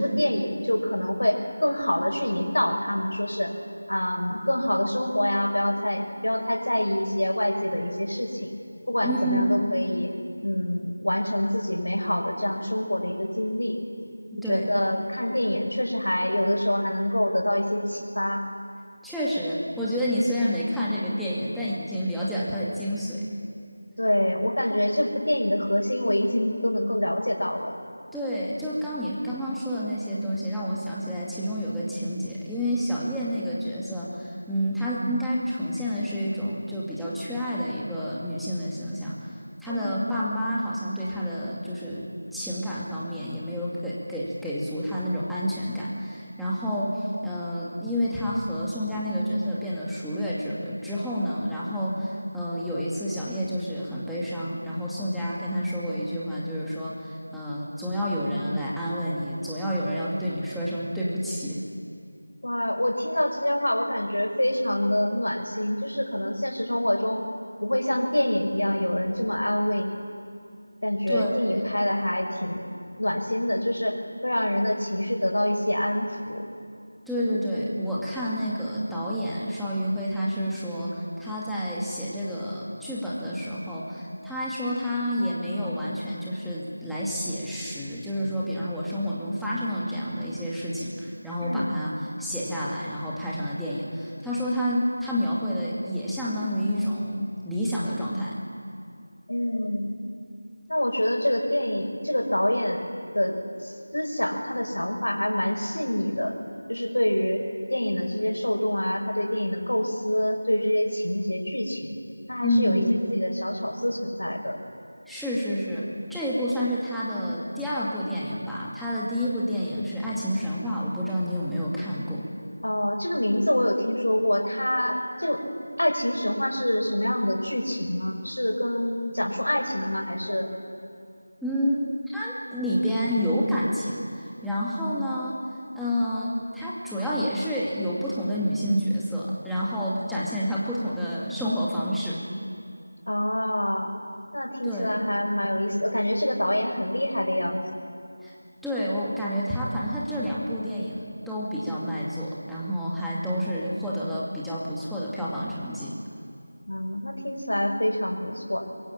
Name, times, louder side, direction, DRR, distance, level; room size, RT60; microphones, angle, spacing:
voice 1, 0.0-3.5 3.9-8.5 8.9-10.1 10.4-13.8 14.4-18.4 24.0-27.7 39.7-39.9 62.4-67.2 67.6-70.0 70.8-72.7 73.0-76.4 91.4-91.7 99.3-100.0 100.7-102.9 103.1-106.4 106.7-107.4 107.7-112.0 112.3-112.8 113.1-114.6 122.6-125.4 125.8-130.5 143.1-143.9 144.3-147.6 156.7-158.6, left 1 dB, 80° left, 2 dB, 5.6 m, -26 dB
voice 2, 9.0-9.7 14.3-14.7 19.0-23.3 28.1-61.6 71.1-71.6 77.1-98.4 112.4-112.8 115.1-122.2 131.4-135.4 135.7-142.2 144.6-144.9 148.2-148.3 148.6-156.0, equal, ahead, -9 dB, 2.4 m, -29 dB
26.5 x 22.5 x 8.8 m, 2.4 s
figure-of-eight pair, 170°, 0 cm